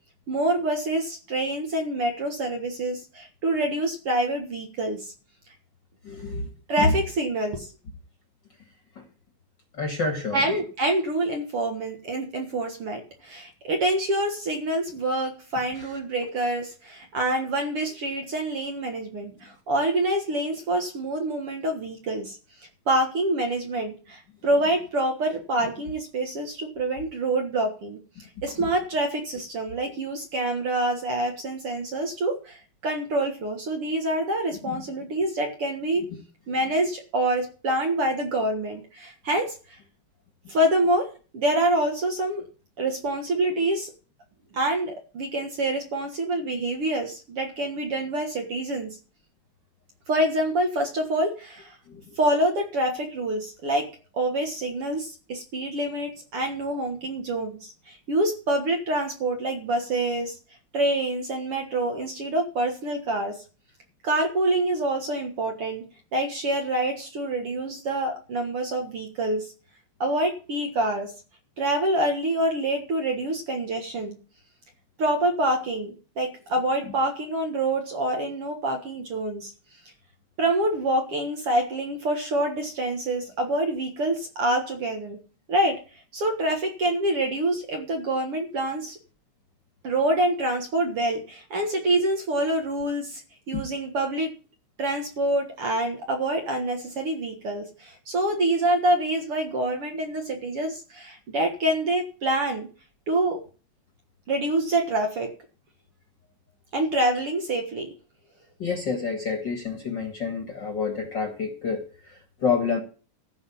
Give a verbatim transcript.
more buses, trains, and metro services to reduce private vehicles. Traffic signals Uh, sure, sure. and, and rule enforcement, en- enforcement. It ensures signals work, find rule breakers, and one way streets and lane management. Organize lanes for smooth movement of vehicles. Parking management. Provide proper parking spaces to prevent road blocking. A smart traffic system like use cameras, apps, and sensors to control flow. So these are the responsibilities that can be managed or planned by the government. Hence, furthermore, there are also some responsibilities and we can say responsible behaviors that can be done by citizens. For example, first of all, follow the traffic rules like always signals, speed limits, and no honking zones. Use public transport like buses, trains, and metro instead of personal cars. Carpooling is also important, like share rides to reduce the numbers of vehicles. Avoid peak hours. Travel early or late to reduce congestion. Proper parking, like avoid parking on roads or in no parking zones. Promote walking, cycling for short distances, avoid vehicles altogether. Right? So, traffic can be reduced if the government plans road and transport well and citizens follow rules using public transport and avoid unnecessary vehicles. So these are the ways why government and the citizens that can they plan to reduce the traffic and traveling safely. Yes, yes, exactly. Since you mentioned about the traffic uh, problem,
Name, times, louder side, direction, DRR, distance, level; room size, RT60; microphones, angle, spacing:
voice 1, 0.3-5.1 6.7-7.7 10.3-22.4 22.9-28.0 28.4-36.1 36.5-39.8 40.5-42.4 42.8-43.9 44.5-49.0 50.1-51.8 52.2-53.9 54.1-60.4 60.7-63.4 64.0-65.8 66.1-69.5 70.0-71.1 71.6-74.2 75.0-79.5 80.4-85.2 85.5-85.8 86.1-89.0 89.8-93.2 93.5-94.3 94.8-102.7 103.1-103.4 104.3-105.3 106.7-107.9, right 1 dB, 50° right, 2 dB, 2.1 m, -26 dB
voice 2, 6.0-6.5 6.8-6.9 9.0-9.1 9.7-10.4 16.2-16.3 28.4-28.7 51.9-52.2 93.5-93.6 108.6-112.8, left 5 dB, 40° left, 4 dB, 1.9 m, -29 dB
14.0 x 5.6 x 8.5 m, 0.37 s
omnidirectional pair, 4.0 m